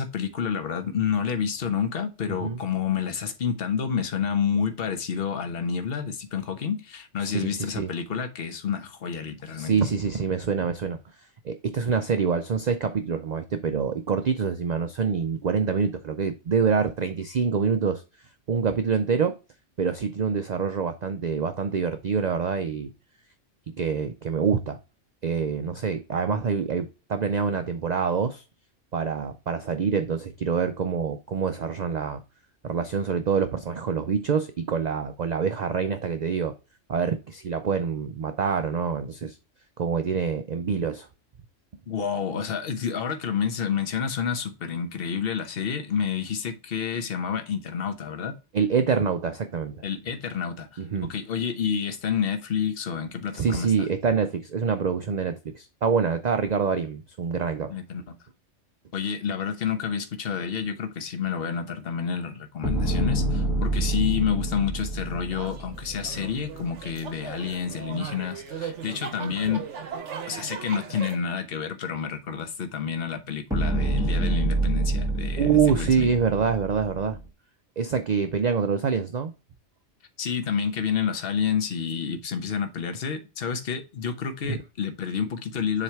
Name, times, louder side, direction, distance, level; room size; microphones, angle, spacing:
voice 1, 0.0-9.8 41.9-48.3 49.8-53.9 57.7-58.1 58.9-69.6 70.3-76.1 80.2-85.8, left 7 dB, 55° left, 1.1 m, -29 dB
voice 2, 7.2-7.9 9.5-11.0 11.4-18.0 18.5-19.4 19.8-22.9 23.8-24.8 25.2-28.4 28.9-32.2 32.6-36.5 36.9-39.4 39.8-41.1 48.5-49.8 50.8-51.1 53.3-57.7 75.4-77.2 77.8-79.3 84.5-84.6, right 6 dB, 50° right, 0.5 m, -26 dB
sound 1, 62.6-66.9 73.5-77.3, right 2 dB, 5° right, 1.6 m, -27 dB
sound 2, 65.1-71.2, right 7 dB, 75° right, 1.3 m, -38 dB
7.4 x 3.3 x 4.5 m
omnidirectional pair, 1.3 m